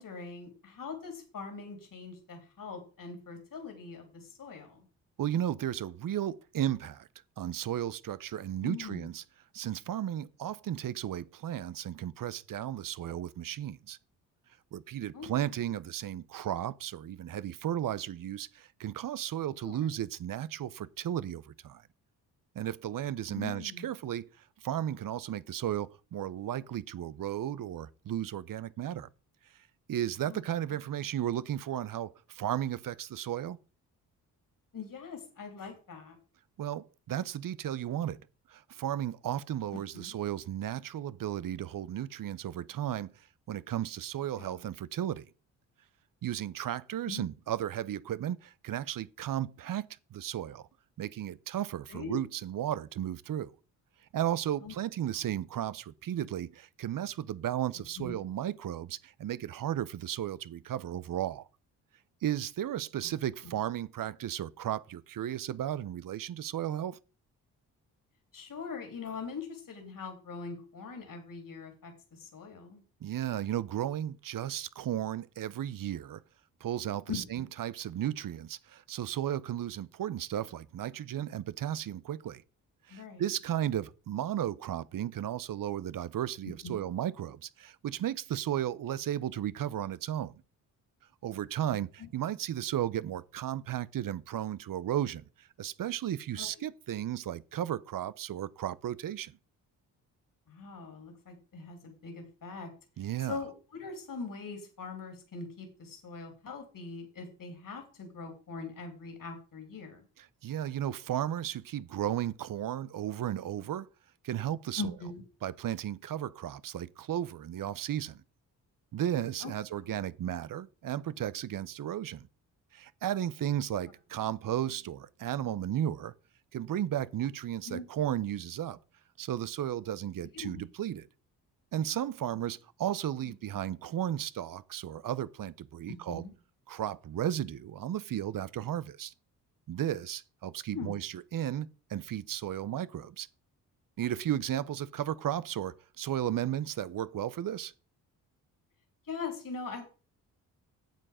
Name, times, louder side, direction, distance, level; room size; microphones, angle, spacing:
voice 1, 0.0-4.9 8.6-9.1 15.1-15.2 19.6-19.9 23.3-23.9 30.2-30.4 34.7-36.2 39.9-40.1 44.4-44.6 47.1-47.3 51.9-52.2 54.6-54.7 58.0-58.2 63.4-63.5 68.3-72.8 77.1-77.2 82.9-83.3 86.4-86.7 92.0-92.1 92.5-92.6 96.3-96.5 100.5-102.7 103.2-110.0 114.8-115.2 119.4-119.5 127.7-127.8 130.3-130.6 133.2-133.3 135.9-136.3 140.7-141.0 149.0-149.9, left 4 dB, 50° left, 3.3 m, -42 dB
voice 2, 5.2-7.1 7.4-9.2 9.5-14.0 14.7-21.8 22.5-24.2 24.6-29.1 29.9-33.6 36.6-38.2 38.5-43.1 43.5-45.3 46.2-50.7 51.0-53.5 54.1-61.5 62.2-67.0 73.0-76.2 76.6-82.4 82.9-90.3 91.2-99.3 103.0-103.4 110.4-113.9 114.2-114.8 115.4-118.2 118.9-122.3 122.7-126.1 126.5-128.8 129.2-131.1 131.7-136.2 136.7-139.1 139.7-143.3 144.0-147.7, right 11 dB, 55° right, 0.7 m, -34 dB
9.2 x 7.6 x 5.0 m
supercardioid pair, 55°, 40 cm